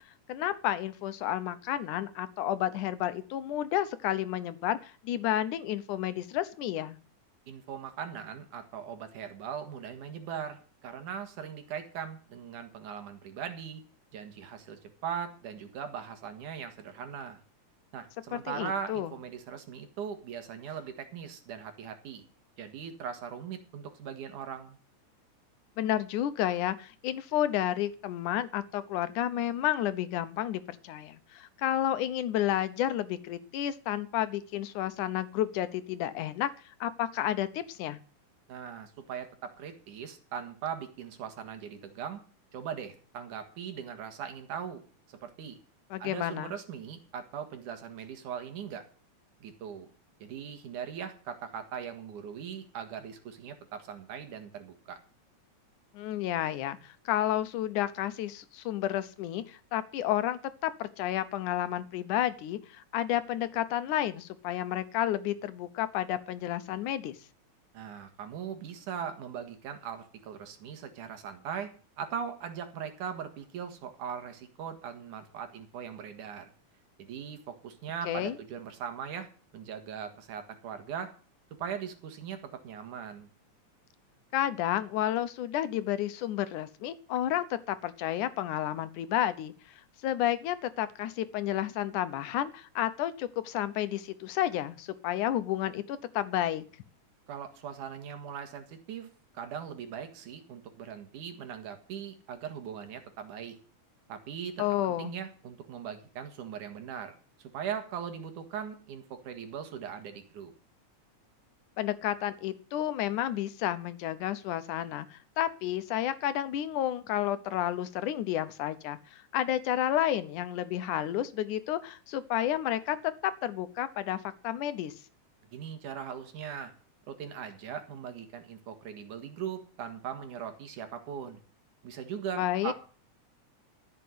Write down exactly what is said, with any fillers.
Kenapa info soal makanan atau obat herbal itu mudah sekali menyebar dibanding info medis resmi ya? Info makanan atau obat herbal mudah menyebar karena sering dikaitkan dengan pengalaman pribadi, janji hasil cepat, dan juga bahasanya yang sederhana. Nah, Seperti sementara itu. info medis resmi itu biasanya lebih teknis dan hati-hati, jadi terasa rumit untuk sebagian orang. Benar juga ya, info dari teman atau keluarga memang lebih gampang dipercaya. Kalau ingin belajar lebih kritis tanpa bikin suasana grup jadi tidak enak, apakah ada tipsnya? Nah, supaya tetap kritis tanpa bikin suasana jadi tegang, coba deh tanggapi dengan rasa ingin tahu. Seperti, ada sumber Bagaimana? resmi atau penjelasan medis soal ini nggak? Gitu. Jadi hindari ya kata-kata yang menggurui agar diskusinya tetap santai dan terbuka. Hmm, ya, ya. Kalau sudah kasih s- sumber resmi, tapi orang tetap percaya pengalaman pribadi, ada pendekatan lain supaya mereka lebih terbuka pada penjelasan medis. Nah, kamu bisa membagikan artikel resmi secara santai atau ajak mereka berpikir soal resiko dan manfaat info yang beredar. Jadi fokusnya pada Oke. tujuan bersama ya, menjaga kesehatan keluarga supaya diskusinya tetap nyaman. Kadang, walau sudah diberi sumber resmi, orang tetap percaya pengalaman pribadi. Sebaiknya tetap kasih penjelasan tambahan atau cukup sampai di situ saja supaya hubungan itu tetap baik. Kalau suasananya mulai sensitif, kadang lebih baik sih untuk berhenti menanggapi agar hubungannya tetap baik. Tapi tetap penting Oh, ya untuk membagikan sumber yang benar, supaya kalau dibutuhkan info kredibel sudah ada di grup. pendekatan itu memang bisa menjaga suasana, tapi saya kadang bingung kalau terlalu sering diam saja. Ada cara lain yang lebih halus begitu supaya mereka tetap terbuka pada fakta medis. Begini cara halusnya, rutin aja membagikan info kredibel di grup tanpa menyoroti siapapun. Bisa juga Baik.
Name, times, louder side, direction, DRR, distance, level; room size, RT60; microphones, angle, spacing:
voice 1, 0.3-7.0 18.3-19.1 25.8-36.5 36.8-38.0 45.9-46.5 55.9-67.2 78.1-78.4 84.3-89.5 90.0-96.6 104.6-105.1 111.8-124.9 132.4-132.7, left 12 dB, 85° left, 13 dB, 2.5 m, -31 dB
voice 2, 7.5-13.8 14.1-17.4 17.9-22.2 22.6-24.8 38.5-42.2 42.5-44.8 45.1-45.6 46.0-48.8 49.4-49.9 50.2-55.0 67.7-76.5 77.0-79.3 79.5-81.1 81.6-83.3 97.3-103.6 104.1-104.7 105.0-110.5 125.4-126.7 127.1-131.4 131.8-132.7, right 8 dB, 85° right, 7 dB, 3.3 m, -40 dB
14.0 x 6.8 x 7.9 m, 0.39 s
omnidirectional pair, 3.5 m